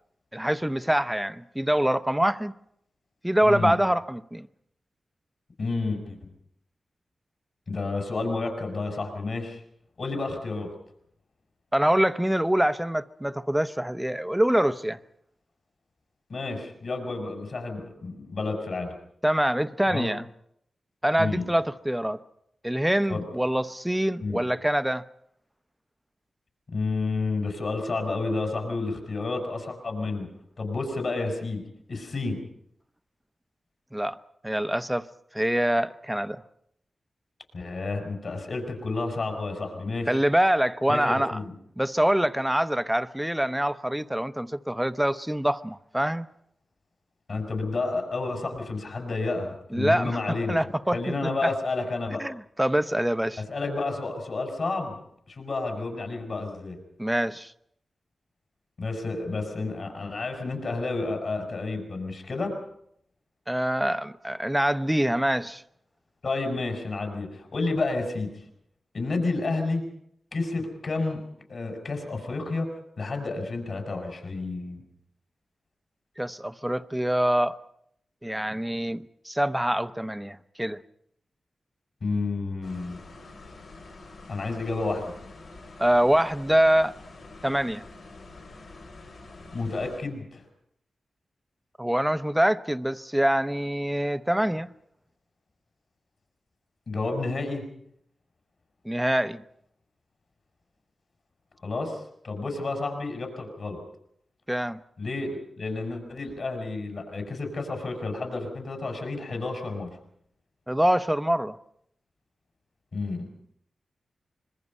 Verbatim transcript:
من حيث المساحه يعني، في دوله رقم واحد، في دوله مم. بعدها رقم اثنين. مم. ده سؤال مركب ده يا صاحبي. ماشي، قول لي بقى اختيارات. انا هقول لك مين الاولى عشان ما ما تاخدهاش في حد... الاولى روسيا. ماشي، دي اكبر مساحه بلد في العالم. تمام. الثانيه انا هديك ثلاث اختيارات، الهند اتفضل. ولا الصين مم. ولا كندا؟ امم ده سؤال صعب قوي ده يا صاحبي، والاختيارات اصعب منه. طب بص بقى يا سيدي، الصين. لا، هي للاسف هي كندا. ياه، انت اسئلتك كلها صعبه يا صاحبي. ماشي خلي بالك، وانا ماشي يا انا سيدي. بس اقول لك انا عذرك، عارف ليه؟ لان هي على الخريطه، لو انت مسكت الخريطه تلاقي الصين ضخمه، فاهم؟ انت بتدقق قوي يا صاحبي في مساحات ضيقه. لا المهم ما ما انا علينا، هقول خلينا انا بقى لك. اسالك انا بقى. طب اسال يا باشا. اسالك بقى سؤال سؤال صعب، شوف بقى هتجاوبني عليك بقى ازاي. ماشي. بس بس انا عارف ان انت اهلاوي أ- أ- تقريبا، مش كده؟ آه... نعديها. ماشي. طيب ماشي نعدي. قول لي بقى يا سيدي، النادي الاهلي كسب كام آه، كاس افريقيا لحد ألفين وثلاثة وعشرين؟ كاس افريقيا يعني سبعة او ثمانية كده. مم. انا عايز اجابه واحده. آه واحدة ثمانية. متاكد؟ هو انا مش متأكد بس يعني ثمانية. جواب نهائي؟ نهائي. خلاص. طب بص بقى يا صاحبي، اجابتك غلط. كام؟ ليه؟ لان النادي الاهلي لا- كسب كاس افريقيا لحد ألفين وثلاثة وعشرين حداشر مره. حداشر مرة. مم.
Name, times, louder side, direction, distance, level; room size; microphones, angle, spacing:
voice 1, 0.3-2.5 3.2-4.5 11.7-15.0 19.2-20.2 21.0-22.2 22.6-25.0 33.9-34.2 34.4-35.1 35.3-36.4 40.1-41.4 41.8-46.3 49.7-51.5 52.2-53.4 57.0-57.5 63.5-65.6 76.2-77.6 78.2-80.8 85.8-87.0 87.4-87.8 91.8-94.7 98.8-99.4 104.5-104.8 110.7-111.6, right 1 dB, 5° right, 0.8 m, -25 dB
voice 2, 3.4-3.8 5.6-6.3 7.7-9.6 10.0-10.7 16.3-18.9 19.9-20.1 21.2-21.5 23.1-23.2 24.2-24.4 26.7-30.3 30.6-31.6 31.9-32.4 37.5-40.1 40.9-41.5 47.3-50.6 50.9-52.2 53.5-56.8 58.8-62.5 66.2-68.3 68.9-69.8 70.3-71.2 71.5-74.8 82.0-83.0 84.3-85.1 89.5-90.4 96.9-97.6 101.6-103.8 105.0-109.9 112.9-113.3, left 3 dB, 60° left, 6.3 m, -30 dB
sound 1, 82.6-90.0, left 3 dB, 90° left, 5.2 m, -46 dB
26.0 x 22.0 x 5.5 m
cardioid pair, 65°, 0 cm